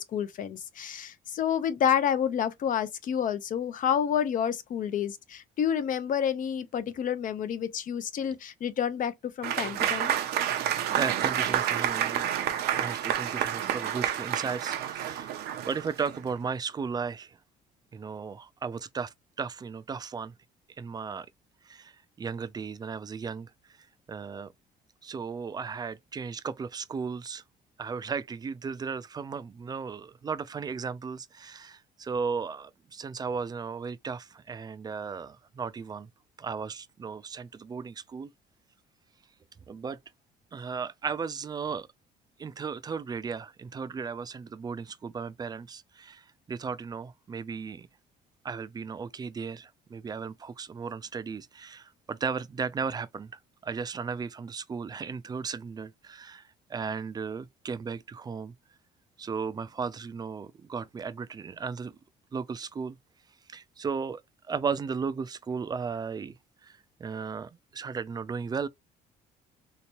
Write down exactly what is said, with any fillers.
school friends. So with that, I would love to ask you also, how were your school days? Do you remember any particular memory which you still return back to from time to time? Yeah, thank you, thank you, honestly, thank you for, for the beautiful insights. But if I talk about my school life, you know, I was a tough, tough, you know, tough one in my younger days when I was a young. Uh, so I had changed couple of schools. I would like to use there, there are fun, you know, a lot of funny examples. So uh, since I was, you know, very tough and uh, naughty one, I was, you know, sent to the boarding school. But uh, I was uh, in thir- third grade. Yeah, in third grade, I was sent to the boarding school by my parents. They thought, you know, maybe I will be, you know, okay there. Maybe I will focus more on studies. But that was, that never happened. I just ran away from the school in third standard and uh, came back to home. So my father, you know, got me admitted in another local school. So I was in the local school. I uh, started, you know, doing well.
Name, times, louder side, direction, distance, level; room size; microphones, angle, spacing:
voice 1, 0.0-10.2, left 8 dB, 50° left, 0.6 m, -29 dB
Applause / Crowd, 9.4-16.2, right 10 dB, 70° right, 0.6 m, -29 dB
voice 2, 10.6-12.3 12.7-17.4 17.9-20.3 20.8-21.3 21.6-23.5 24.1-24.5 25.0-27.4 27.8-36.1 36.4-38.3 39.7-40.0 40.5-41.9 42.4-47.9 48.4-53.3 53.6-56.4 56.7-58.5 59.2-62.0 62.3-63.0 63.5-64.2 64.5-66.3 66.6-68.7, right 5 dB, 25° right, 0.3 m, -35 dB
3.2 x 2.9 x 2.9 m
cardioid pair, 110°, 17 cm